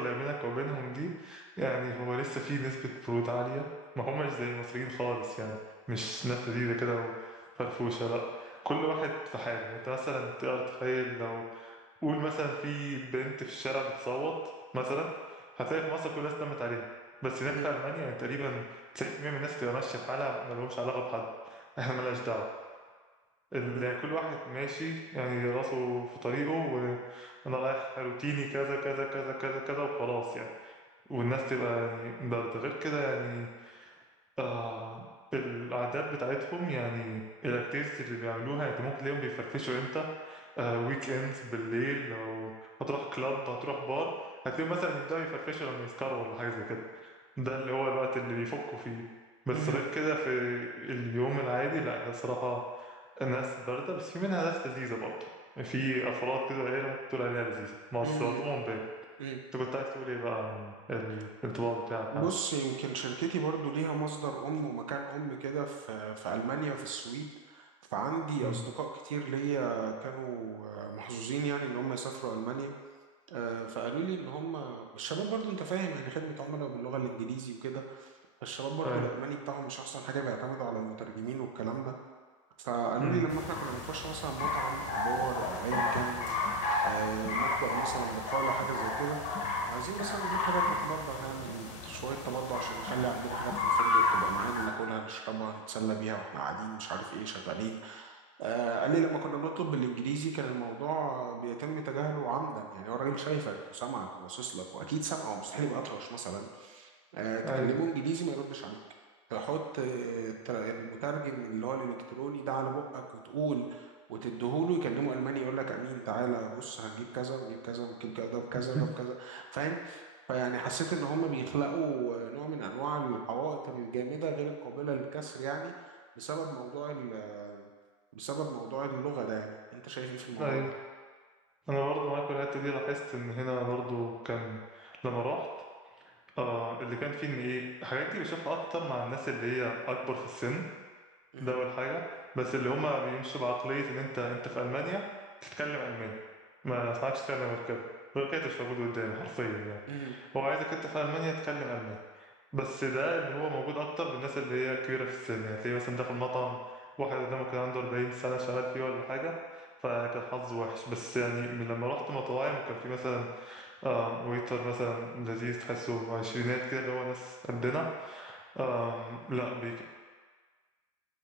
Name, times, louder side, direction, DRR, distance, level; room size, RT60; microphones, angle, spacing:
voice 1, 0.0-3.7 4.0-5.6 5.9-11.8 12.0-14.3 14.7-16.8 17.2-18.6 18.9-21.2 21.5-22.4 23.5-30.7 31.1-33.9 34.4-35.1 35.3-44.1 44.4-49.0 49.5-55.1 55.6-58.8 59.5-62.3 68.4-68.7 78.8-79.1 83.0-83.2 107.4-107.7 118.7-118.9 130.4-130.7 131.7-135.5 136.4-140.6 141.4-145.0 145.4-146.1 146.6-147.8 148.1-169.8, right 1 dB, 5° right, -1 dB, 0.6 m, -34 dB
voice 2, 23.6-24.0 49.5-49.8 58.0-58.4 59.2-59.4 61.1-61.2 62.1-72.7 73.3-78.1 78.4-81.9 82.6-89.2 89.7-108.8 109.3-120.0 120.3-125.7 126.2-127.7 128.1-130.7 141.3-141.6 149.9-150.2, right 6 dB, 85° right, 4 dB, 0.4 m, -35 dB
sound 1, 83.3-94.7, left 3 dB, 45° left, 0.7 m, -32 dB
3.5 x 2.2 x 4.4 m, 1.5 s
hypercardioid pair, 85°, 17 cm